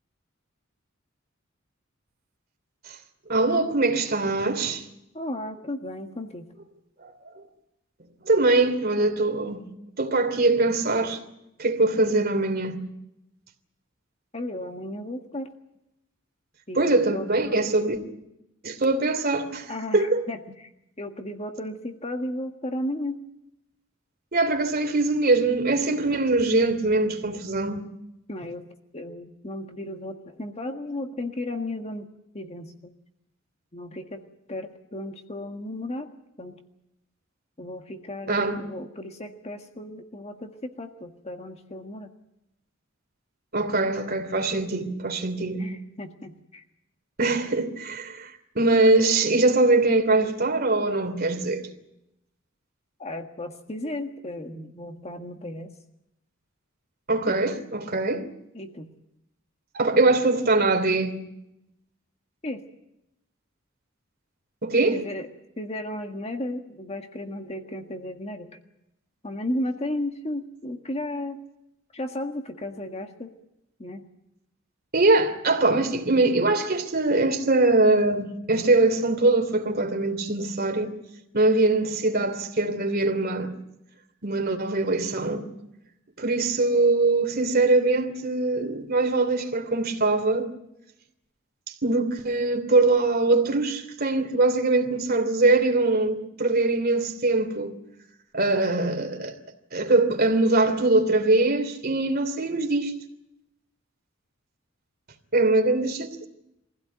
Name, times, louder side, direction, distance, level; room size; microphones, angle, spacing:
voice 1, 3.3-4.8 7.0-7.4 8.2-9.6 10.0-11.2 11.6-12.8 16.7-18.0 18.6-20.2 24.3-27.8 38.3-38.6 43.5-45.6 47.2-51.6 57.1-58.3 59.7-61.2 64.6-65.0 74.9-80.9 81.3-83.5 84.2-85.5 86.2-90.5 91.8-97.8 98.3-99.3 99.7-102.9 105.3-106.3, right 2 dB, 50° right, 3.0 m, -22 dB
voice 2, 5.1-6.4 14.3-15.5 16.7-17.7 19.7-20.7 21.0-23.2 28.3-28.7 28.9-32.1 32.3-32.9 33.7-34.2 34.5-36.1 36.4-36.6 37.6-42.1 45.5-46.6 53.0-55.7 57.3-57.4 58.5-58.9 62.4-62.6 64.9-65.3 65.6-68.6 69.2-71.4 71.9-73.3 73.8-74.0, left 1 dB, 30° left, 1.7 m, -34 dB
24.0 x 16.0 x 9.3 m
head